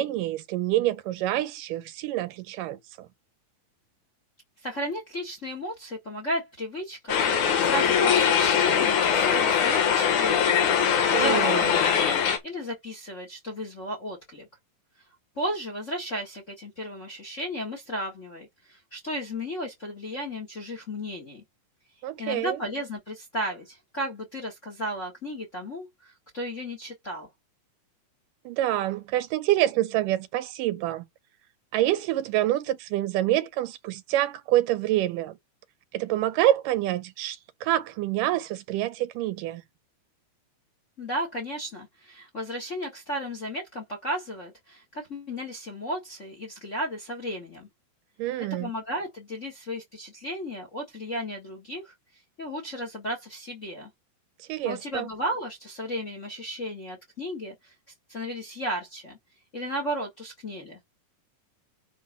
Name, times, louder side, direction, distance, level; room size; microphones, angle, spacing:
voice 1, 0.0-3.1 11.1-11.7 22.0-22.6 28.5-31.0 31.7-35.4 35.9-39.6 48.2-48.7 54.5-55.1, right 14 dB, 80° right, 2.2 m, -27 dB
voice 2, 4.6-14.5 15.3-21.4 22.2-27.3 41.0-47.7 48.4-51.9 52.4-53.9 54.6-57.7 58.1-59.2 59.5-60.8, equal, 30° left, 1.3 m, -34 dB
sound 1, 7.1-12.4, left 7 dB, 65° left, 2.8 m, -22 dB
9.8 x 3.7 x 5.3 m
omnidirectional pair, 4.0 m